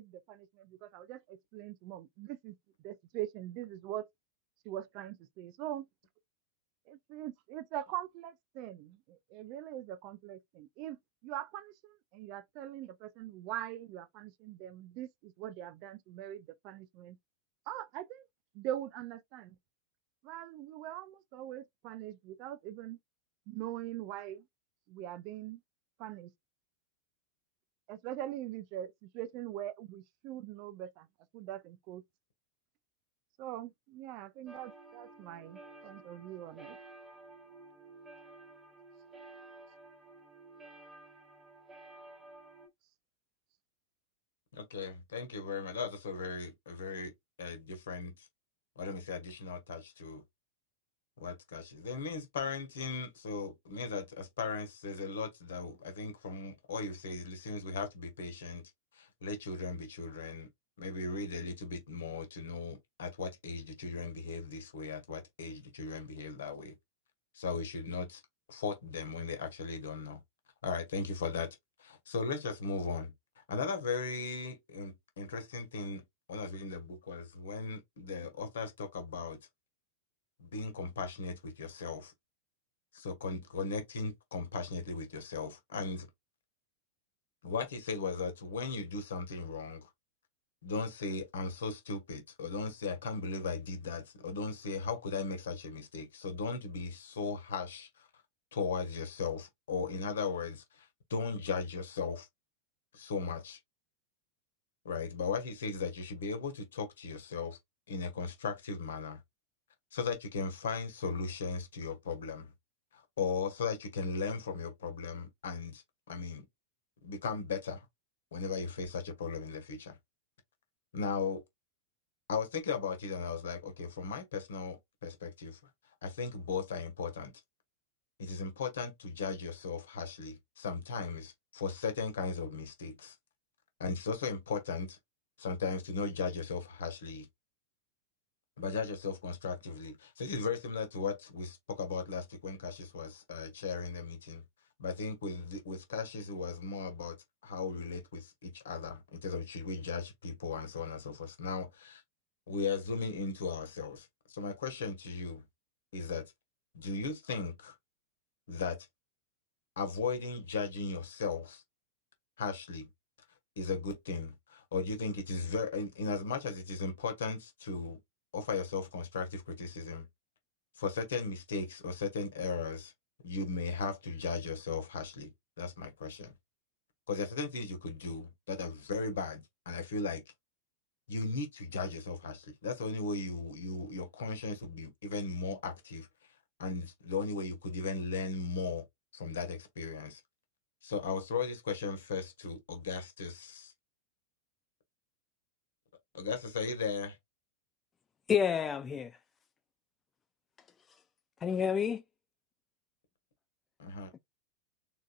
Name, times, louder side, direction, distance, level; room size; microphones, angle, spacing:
voice 1, 0.0-2.6 2.8-4.1 4.6-5.9 6.9-17.2 17.7-18.3 18.5-19.5 20.2-23.0 23.5-24.5 24.9-25.6 26.0-26.3 27.9-31.1 31.3-32.0 33.4-36.8, right 13 dB, 45° right, 0.5 m, -42 dB
sound 1, 34.5-42.7, right 2 dB, 15° right, 1.2 m, -53 dB
voice 2, 44.5-47.1 47.4-48.3 48.8-50.2 51.2-60.5 60.8-66.7 67.3-68.2 68.5-70.2 70.6-73.1 73.5-76.0 76.3-79.4 80.4-82.1 82.9-86.1 87.4-89.9 90.6-98.1 98.5-102.3 102.9-103.6 104.8-107.6 107.9-109.2 109.9-112.5 112.9-116.4 117.0-117.8 118.3-120.0 120.9-121.4 122.3-125.6 126.0-127.3 128.2-133.1 133.8-135.0 135.4-137.3 138.6-144.4 144.8-147.2 147.4-152.0 152.5-155.4 155.9-156.3 156.7-157.7 158.5-158.8 159.8-161.6 162.4-162.9 163.6-168.0 168.3-170.1 170.8-172.9 173.2-175.3 175.6-176.3 177.1-180.2 181.1-186.1 186.6-188.8 189.1-190.2 190.8-193.7 196.1-197.2 203.8-204.1, left 4 dB, 65° left, 1.3 m, -37 dB
voice 3, 198.3-199.1 201.4-202.0, left 7 dB, 20° left, 0.3 m, -29 dB
3.9 x 3.5 x 2.3 m
figure-of-eight pair, 90°, 0 cm